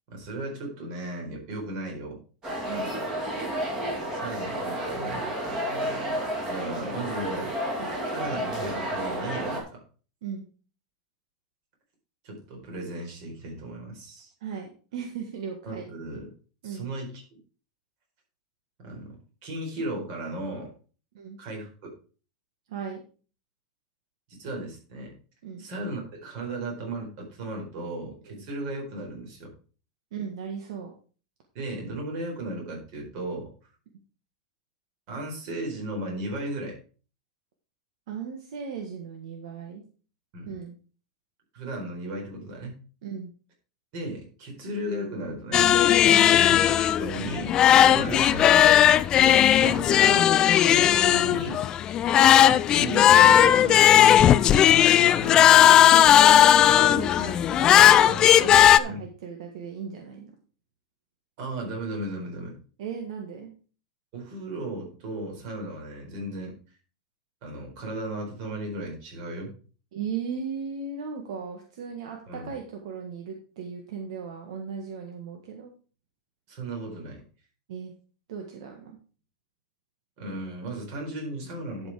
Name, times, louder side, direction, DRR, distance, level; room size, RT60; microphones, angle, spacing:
voice 1, 0.1-2.2 4.1-5.3 6.4-7.5 8.0-9.8 12.2-14.3 15.6-16.3 16.6-17.2 18.8-19.2 19.4-20.7 21.4-21.9 24.3-25.1 25.6-29.5 31.5-33.5 35.1-36.8 40.3-40.5 41.5-42.8 43.9-45.7 46.4-46.6 46.8-51.6 52.7-55.7 58.9-59.0 61.4-62.6 64.1-66.5 67.4-69.5 72.3-72.5 76.5-77.2 80.2-81.9, right 2 dB, 40° right, 0 dB, 4.4 m, -35 dB
sound 1, 2.4-9.6, right 1 dB, 20° right, 2.6 m, -31 dB
voice 2, 2.6-3.0 7.8-7.9 10.2-10.4 14.4-15.8 16.6-16.9 21.1-21.4 22.7-23.0 25.4-25.6 28.2-28.5 30.1-30.9 38.1-39.8 40.4-40.8 43.0-43.3 46.0-46.3 56.6-60.3 62.8-63.5 69.9-75.7 77.7-77.9 78.3-79.0, right 6 dB, 65° right, 3 dB, 1.7 m, -37 dB
sound 2, 45.5-58.8, left 11 dB, 20° left, 0.3 m, -17 dB
11.5 x 5.4 x 4.8 m, 0.38 s
supercardioid pair, 170°, 3 cm